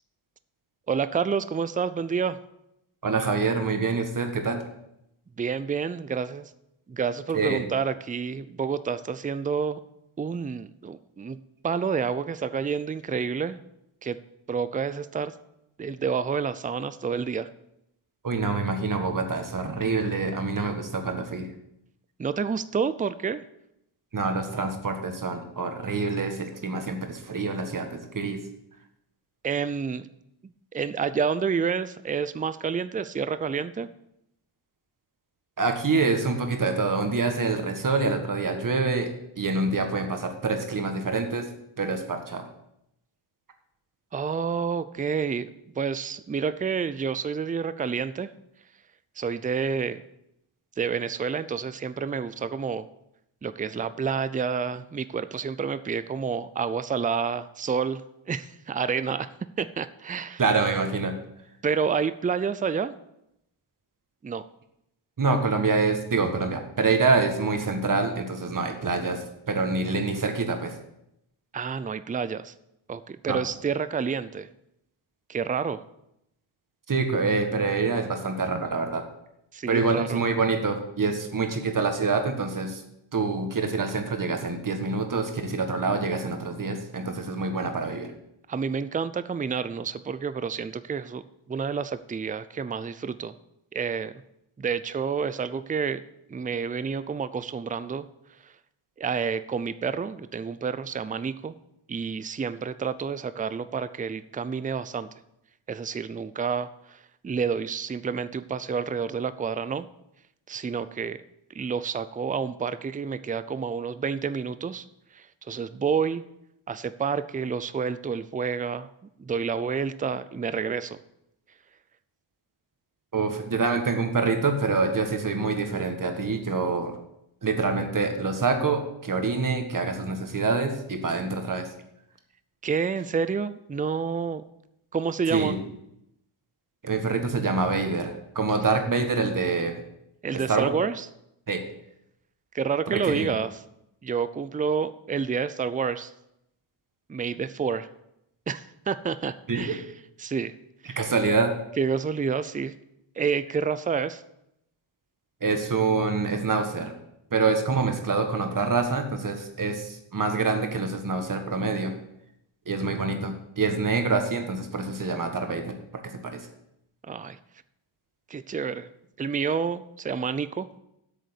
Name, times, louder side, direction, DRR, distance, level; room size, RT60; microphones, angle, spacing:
voice 1, 0.9-2.4 5.4-6.5 6.9-9.8 10.2-11.4 11.6-13.6 14.0-14.2 14.5-15.3 15.8-17.5 22.2-23.4 29.4-30.1 30.7-33.9 44.1-45.5 45.8-48.3 49.2-50.0 50.8-52.9 53.4-58.0 58.3-59.3 59.6-60.4 61.6-62.9 64.2-64.5 71.5-72.5 72.9-74.5 75.3-75.8 79.5-80.2 88.5-93.4 93.7-94.1 94.6-96.0 96.3-98.1 98.4-98.5 99.0-101.6 101.9-105.1 105.7-109.9 110.5-111.2 111.5-114.9 115.1-116.2 116.7-118.9 119.2-121.0 132.6-134.4 134.9-135.6 140.2-141.1 142.5-143.6 144.0-146.1 147.1-147.9 148.5-149.9 150.2-150.5 150.8-151.0 151.8-152.7 153.2-154.2 167.1-167.4 168.3-168.9 169.2-170.7, right 6 dB, 20° right, 14 dB, 0.4 m, -29 dB
voice 2, 3.0-4.6 7.3-7.7 18.2-21.5 24.1-28.4 35.6-39.1 39.4-41.5 41.8-42.5 60.4-61.1 65.2-70.7 73.3-73.4 76.9-79.0 79.7-82.8 83.1-88.1 123.1-127.0 127.4-131.7 135.3-135.6 136.8-139.8 140.3-140.7 141.5-141.6 142.9-143.3 149.5-149.8 151.0-151.5 155.4-156.9 157.3-161.9 162.7-165.8 166.2-166.4, right 4 dB, 40° right, 6 dB, 1.6 m, -26 dB
8.5 x 6.5 x 8.3 m, 0.80 s
wide cardioid pair, 120°, 48 cm